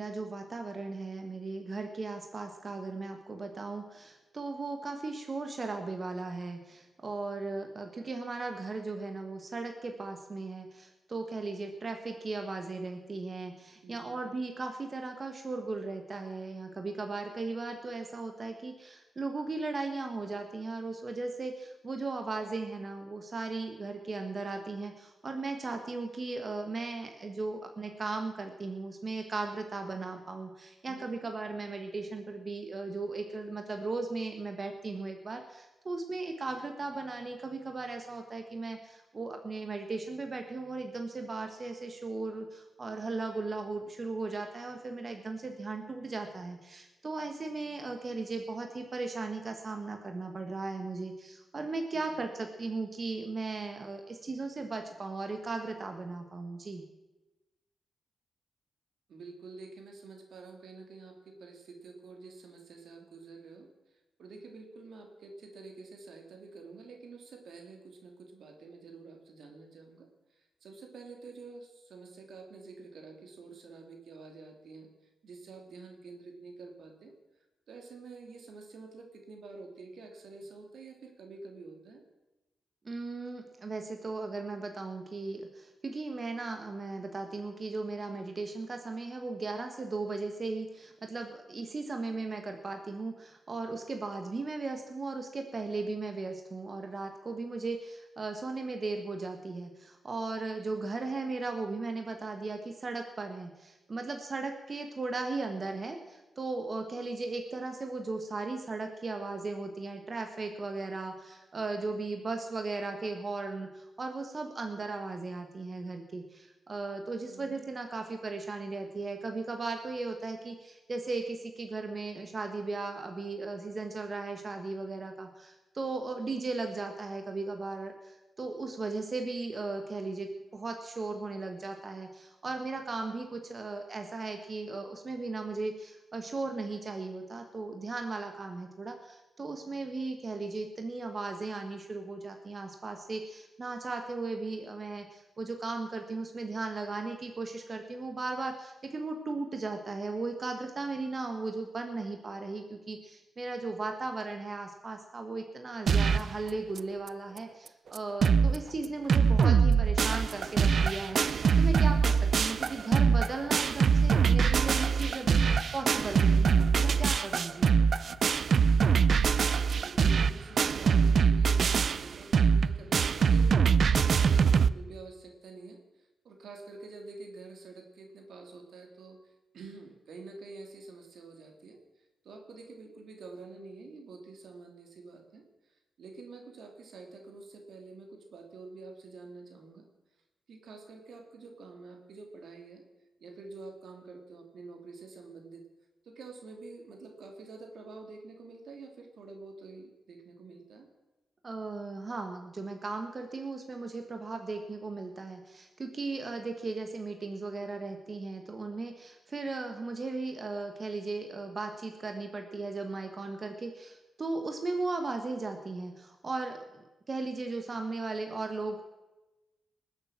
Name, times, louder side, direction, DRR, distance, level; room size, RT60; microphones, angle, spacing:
voice 1, 0.0-56.8 82.8-167.7 201.4-218.8, right 3 dB, 45° right, 5 dB, 1.7 m, -37 dB
voice 2, 13.8-14.3 30.9-31.3 51.9-52.2 59.1-63.7 64.2-74.9 75.2-77.1 77.7-82.0 117.3-117.7 169.8-189.9 190.5-192.8 193.2-195.6 196.0-200.9, right 3 dB, 85° right, 4 dB, 2.8 m, -48 dB
sound 1, 155.9-156.3 156.8-156.9 157.1-157.2 157.7-157.8 158.0-158.6 158.8-174.7, right 6 dB, 65° right, 0.5 m, -24 dB
19.5 x 8.2 x 7.5 m, 1.1 s
cardioid pair, 80°, 0 cm